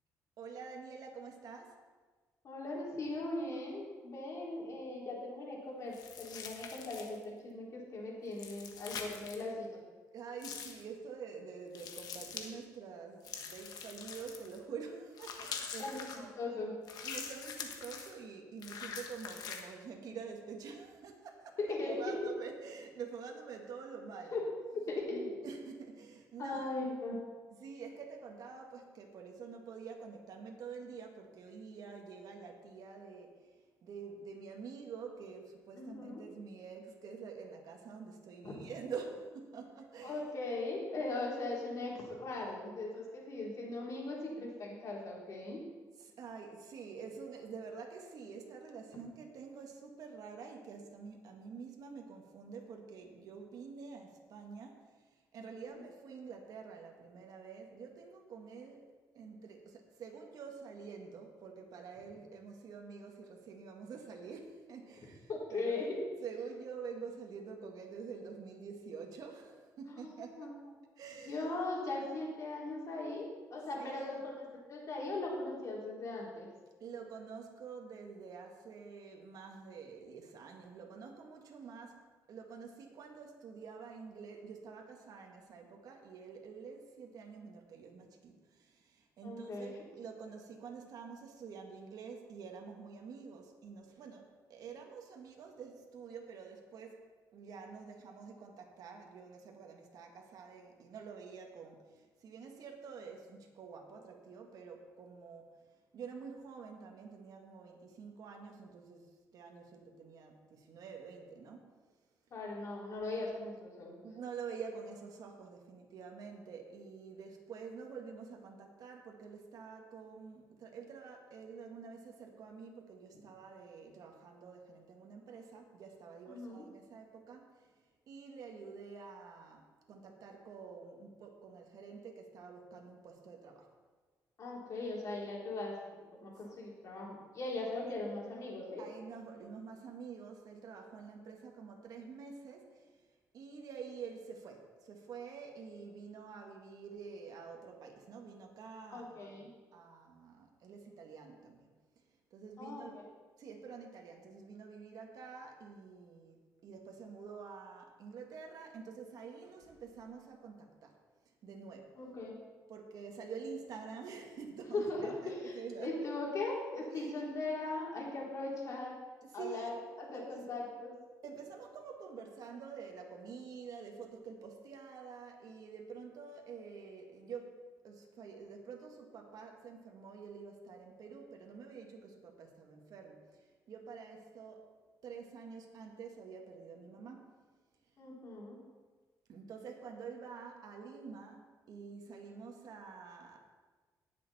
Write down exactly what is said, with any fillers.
Hola Daniela, ¿cómo estás? Hola, Rocío, bien. Ven, eh, ya terminé de comer. Termina de contarles este chisme que es que me tiene al borde de la silla. Ay, sí, esto de, de- de compartir nuestras dates fallidos, te lo juro, es Tan como, chistoso. sí, está muy chistoso y, y me siento como, como Shakira despechada, desfogándome, desfogándome de todo lo malo. No, Ay, no. sí, es que te contaba pues que por eso no podía conectarme todo el día porque hoy día llega la tía de, de, de mi amigo que supuestamente es Ujú. mi ex, que es la- en la casa donde estoy viviendo. Ok, pero o sea, es un ex raro, de esos que siguen siendo amigos y prestan casa, ¿ok? Ay, sí, eso de, de verdad que sí, esta relación que tengo es súper rara y que hasta a mí, a mí misma me confunde porque yo vine a España, en realidad me fui a Inglaterra la primera vez, yo tengo con él entre, o sea, según yo saliendo, porque para él hemos sido amigos y recién íbamos a salir, Ok. pero según yo vengo saliendo con él desde el dos mil dieciocho. Dios, ya siete años ahí. O sea, ¿pero lo Sí, conoces desde ahí o lo conocías desde antes? lo conozco desde hace más de diez años, lo conozco mucho más, lo conocí cuando estudiaba inglés, yo estaba casada en esa época y él, él es siete años menor que yo, es más chiquito. Ok. Entonces lo conocí cuando estábamos estudiando inglés y éramos muy amigos y nos, bueno, éramos amigos de estudio, pero después ya nos dejamos de contactar. Yo en esa época también estaba casada y, y no lo veía con, si bien es cierto, es un chico guapo, atractivo, pero como yo era muy joven también, tenía como veinticinco años, entonces este año siempre tenía diecinueve veinte, ¿no? Claro, no, no lo veías con esos ojos. No lo veía con esos ojos, definitivamente. Y después nos volvimos a contactar porque él estaba con. tra- Él, traba- él alguna vez se acercó a mí porque yo estaba de, trabajando de gerente en una empresa, ya estaba divorciada en Ujú. esa época, y le ayudé a contactar con, un pu- con el gerente que estaba buscando un puesto de trabajo. Ah, ok, o sea, ahí le ayudaste como a conseguir trabajo. Y allá se volvieron más amigos, ¿sí? Ahí nos volvimos más amigos. Él trabajó en la empresa como tres meses. Y de ahí él se fue, se fue y vino a vivir eh, a otro país, ¿no? Vino acá Ok. a, a- Él es italiano también. Entonces Oh, vino, ok. sí, es peruano italiano, entonces vino a vivir acá y, y después se mudó a Inglaterra, entonces ahí nos empezamos a contactar de nuevo, Ok. porque salió el Instagram, entonces, sí, ¿Y lo- tú qué? Estoy soltera, hay que aprovechar, sí, hablar, hacer empezó. contactos. Empezamos como conversando de la comida, de fotos que él posteaba y de pronto eh, yo pues, falle- de pronto su papá se enfermó y él iba a estar en Perú, pero no me había dicho que su papá estaba enfermo. Yo para esto tres años antes había perdido a mi mamá. Ujú. Entonces cuando él va a Lima y salimos a,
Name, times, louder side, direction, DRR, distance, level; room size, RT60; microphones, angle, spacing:
voice 1, 0.4-1.8 10.1-16.3 17.0-21.6 21.8-24.4 25.1-26.7 27.6-33.5 33.8-40.2 46.0-54.9 55.3-65.8 66.2-70.5 71.0-71.5 73.8-74.2 76.8-82.0 82.3-105.6 105.9-111.7 114.0-127.7 128.1-133.7 137.8-137.9 138.8-142.9 143.3-149.4 149.7-151.6 152.3-153.0 153.4-156.4 156.6-160.9 161.4-162.0 162.7-166.0 167.0-167.3 169.2-169.8 170.1-170.4 171.2-184.7 185.0-187.3 189.3-193.4, right 5 dB, 65° right, 2 dB, 1.8 m, -48 dB
voice 2, 2.4-9.8 15.8-16.7 21.6-22.1 24.3-24.5 24.9-25.3 26.4-27.2 35.8-36.2 38.4-38.5 40.0-45.6 55.7-55.8 65.3-66.1 69.9-70.6 71.2-76.5 89.2-89.8 112.3-114.0 126.3-126.7 134.4-135.8 136.1-138.9 148.9-149.5 152.6-153.1 162.0-162.4 164.7-168.9 169.3-170.9 188.0-188.6, left 2 dB, 50° left, -3 dB, 3.5 m, -39 dB
sound 1, 5.9-7.2 8.3-9.4 10.4-10.8 11.7-12.5 13.2-14.6 15.2-16.2 16.8-18.1 18.6-19.6, left 6 dB, 70° left, 1.4 m, -44 dB
18.0 x 6.8 x 4.3 m, 1.4 s
cardioid pair, 120°, 7 cm